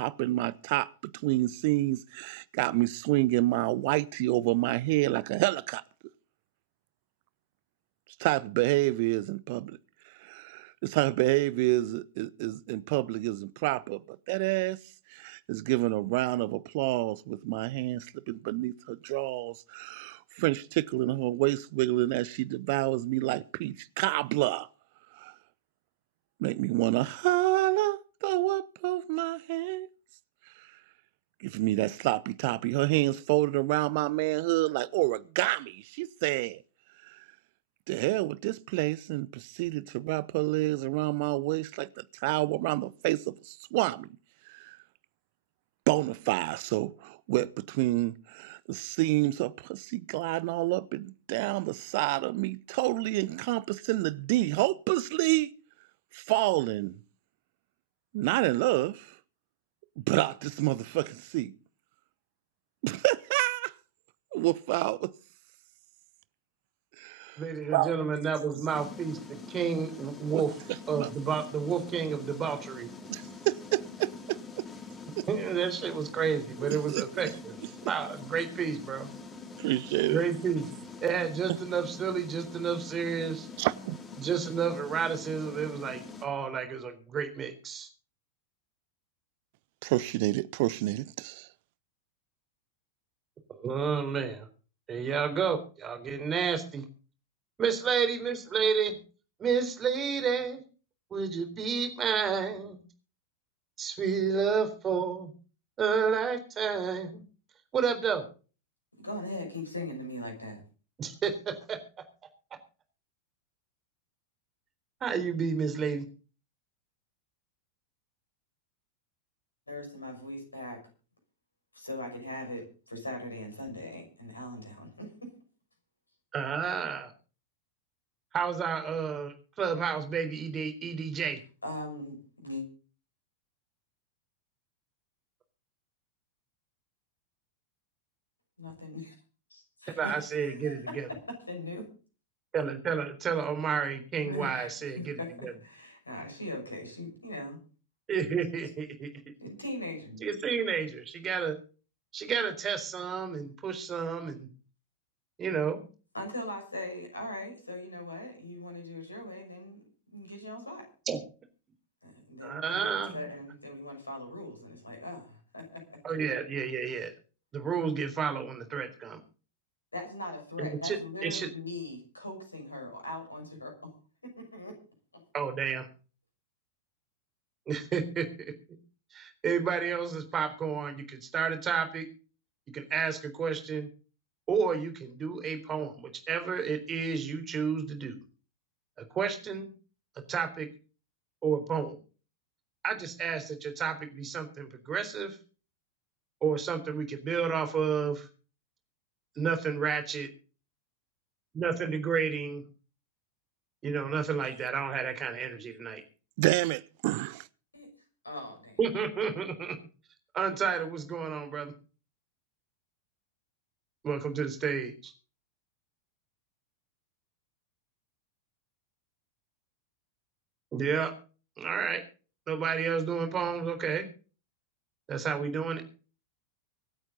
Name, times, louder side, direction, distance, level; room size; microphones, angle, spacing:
voice 1, 0.0-5.8 8.2-9.8 10.2-14.0 14.3-14.8 15.1-24.7 25.1-25.3 26.4-29.9 30.6-30.7 31.4-36.6 37.0-37.2 37.9-44.1 44.5-44.8 45.9-55.5 56.1-56.9 58.1-59.2 60.0-61.5 62.8-63.7 64.3-65.1 67.0-67.4 67.7-67.9 70.3-70.4 70.9-71.1 73.1-74.6 75.2-75.3 76.6-77.0 77.8-77.9 79.6-80.2 81.5-81.6 83.6-84.0 89.8-91.5 206.4-207.5, right 19 dB, 50° right, 0.7 m, -28 dB
voice 2, 67.4-70.5 70.9-72.9 75.3-77.5 77.9-79.1 80.1-80.7 81.0-83.5 84.2-87.9 93.5-94.5 94.9-96.8 97.6-99.0 99.4-100.6 101.1-102.8 103.8-105.3 105.8-107.2 107.7-108.2 111.0-111.8 115.0-116.0 126.3-127.1 128.3-131.4 140.0-141.1 142.5-145.5 148.1-149.1 150.2-151.6 152.1-154.5 155.4-155.8 161.1-161.2 162.4-163.2 166.0-167.1 167.5-169.2 170.6-171.5 175.3-175.9 177.7-178.3 179.1-182.1 182.7-183.9 184.5-188.2 189.0-189.7 190.3-190.7 191.4-192.0 192.8-195.4 196.4-198.3 199.4-200.3 201.5-202.6 203.8-206.0 208.8-209.8 210.3-211.7 214.0-215.1 220.7-221.1 221.6-222.0 222.5-224.1 225.1-225.8, right 6 dB, 25° right, 3.9 m, -31 dB
sound 1, 68.7-86.3, left 4 dB, 20° left, 3.9 m, -45 dB
voice 3, 109.0-110.6 119.7-120.8 121.7-125.3 131.6-132.6 138.6-139.1 139.5-141.8 144.2-147.6 149.4-150.2 156.1-159.8 160.1-160.8 162.0-166.0 169.9-173.9 174.2-174.7 175.1-175.2 207.7-207.9 208.2-208.8, left 1 dB, 80° left, 6.3 m, -40 dB
25.5 x 9.0 x 4.0 m
figure-of-eight pair, 90°, 0 cm